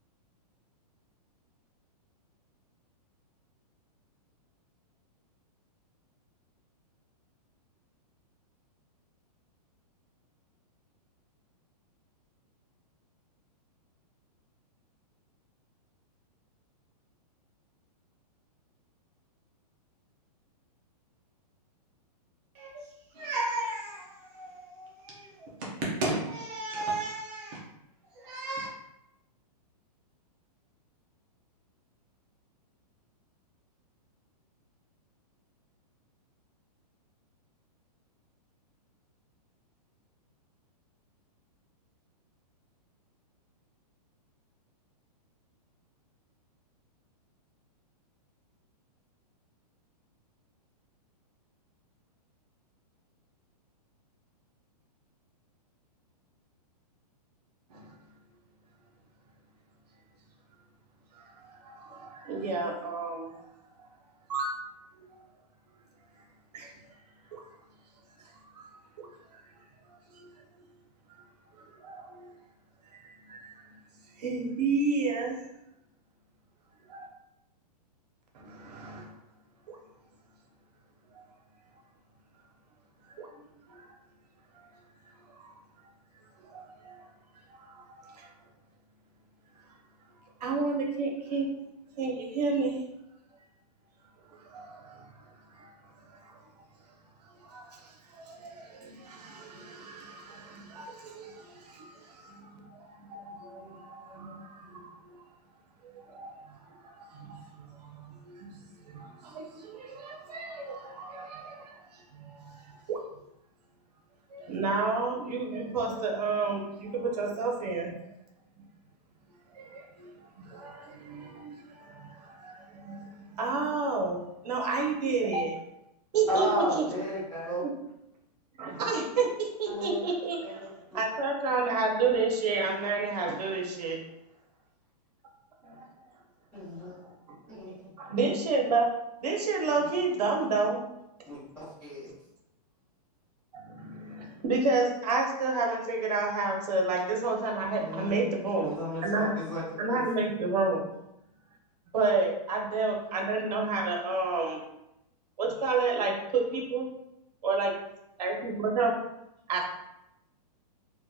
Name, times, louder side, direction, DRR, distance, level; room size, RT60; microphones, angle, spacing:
voice 1, 22.5-22.9 23.1-27.6 28.1-28.7, right 2 dB, 30° right, -4 dB, 0.5 m, -34 dB
voice 2, 61.5-63.3 64.3-64.5 66.5-66.7 67.3-67.4 68.6-68.7 69.0-69.1 69.3-69.4 70.1-70.3 71.6-72.3 72.9-73.8 74.2-75.4 76.9-77.1 78.4-79.1 79.7-79.8 83.2-83.3 83.7-83.9 85.4-85.5 86.4-87.0 87.6-88.3 90.4-91.5 92.0-92.8 94.3-95.0 95.6-95.7 96.3-96.4 97.4-97.8 98.1-105.2 105.8-106.4 106.8-107.4 107.8-108.6 108.9-113.0 114.3-117.9 119.5-125.6 126.1-126.9 127.6-127.7 128.6-130.6 130.9-134.0 135.6-135.9 136.9-137.0 137.3-137.4 138.0-138.9 139.2-140.8 143.5-149.3 149.8-150.9 151.9-154.6 155.4-156.9 157.4-157.7 158.2-159.0 159.5-159.6, right 3 dB, 70° right, 0 dB, 0.7 m, -31 dB
voice 3, 126.3-127.6 129.7-130.0 130.6-131.0 136.5-137.0 137.5-137.9 141.3-142.1 147.8-148.3 148.6-150.0, equal, 5° left, -14 dB, 0.9 m, -34 dB
2.8 x 2.1 x 2.3 m, 0.85 s
hypercardioid pair, 155°, 21 cm